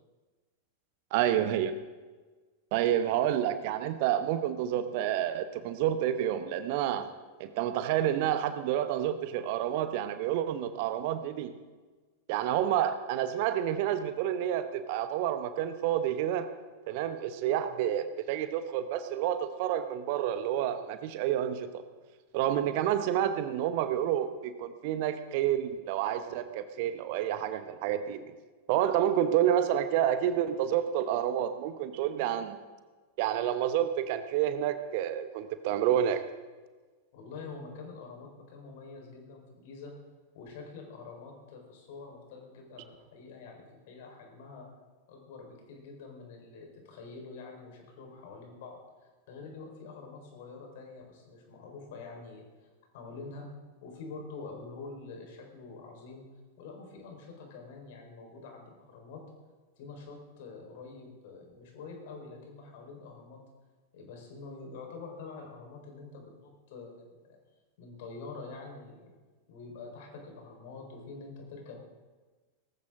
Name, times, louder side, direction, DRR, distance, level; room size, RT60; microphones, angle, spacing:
voice 1, 1.1-1.7 2.7-7.1 7.4-11.5 12.3-16.5 16.9-21.7 22.3-28.3 28.7-32.6 33.2-36.2, right 10 dB, 50° right, 11 dB, 1.0 m, -29 dB
voice 2, 37.1-39.9 40.3-44.7 45.1-48.8 49.3-53.5 53.8-56.3 56.6-59.2 59.8-63.4 63.9-67.4 67.8-69.1 69.5-71.8, left 4 dB, 50° left, 2 dB, 4.3 m, -46 dB
18.5 x 15.0 x 3.7 m, 1.3 s
figure-of-eight pair, 90°, 0 cm